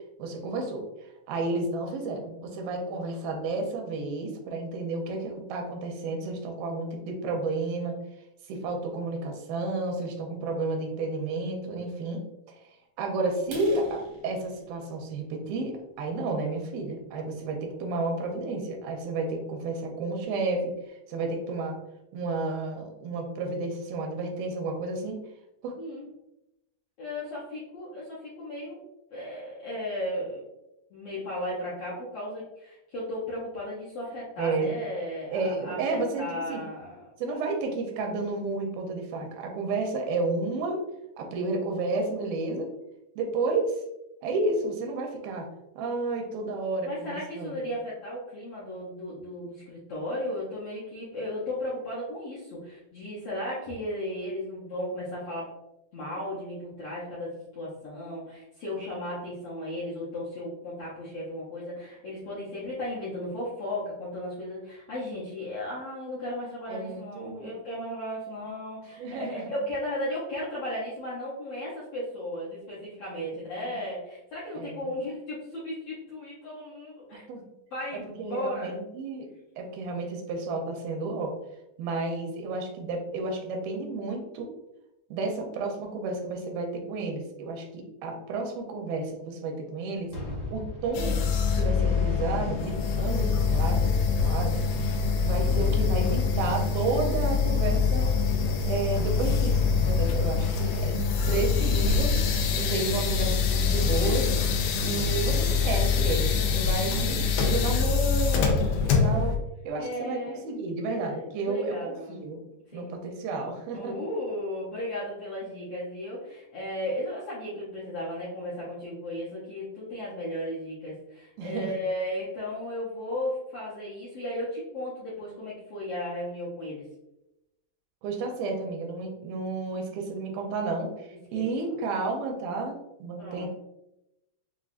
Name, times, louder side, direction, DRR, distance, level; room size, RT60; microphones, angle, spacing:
voice 1, 0.2-0.8 1.3-7.9 8.5-12.2 12.5-12.6 13.0-20.7 21.1-21.8 22.1-25.2 25.6-25.7 34.4-34.7 35.3-36.6 37.2-40.8 41.2-42.7 43.2-43.8 44.2-45.5 45.8-47.5 66.7-67.6 69.0-69.6 73.7-73.8 74.5-75.0 77.3-77.4 77.9-79.3 79.6-81.3 81.8-84.5 85.1-90.1 90.5-91.2 91.5-94.6 95.2-98.1 98.7-102.1 102.6-104.3 104.8-108.5 108.8-109.4 109.6-112.4 112.7-114.0 121.4-121.7 128.0-133.5, right 3 dB, 90° right, 2 dB, 2.6 m, -31 dB
sound 1, 13.4-17.1 17.7-17.9 18.3-18.4 18.9-19.0 19.3-19.4 19.9-20.0 20.2-20.7, right 1 dB, 70° right, 1.1 m, -48 dB
voice 2, 27.0-28.8 29.1-30.4 30.9-37.4 46.8-55.5 55.9-77.3 77.7-78.7 108.8-108.9 109.8-110.4 110.9-112.3 112.7-113.0 113.7-126.8 131.3-131.4 133.2-133.5, left 1 dB, 70° left, -8 dB, 1.4 m, -35 dB
Fireworks, 90.1-106.3, left 1 dB, 50° left, 1.1 m, -41 dB
Elevator Commands Noises, 90.9-109.4, left 5 dB, 90° left, 2.4 m, -25 dB
7.0 x 2.4 x 2.5 m, 0.89 s
omnidirectional pair, 4.0 m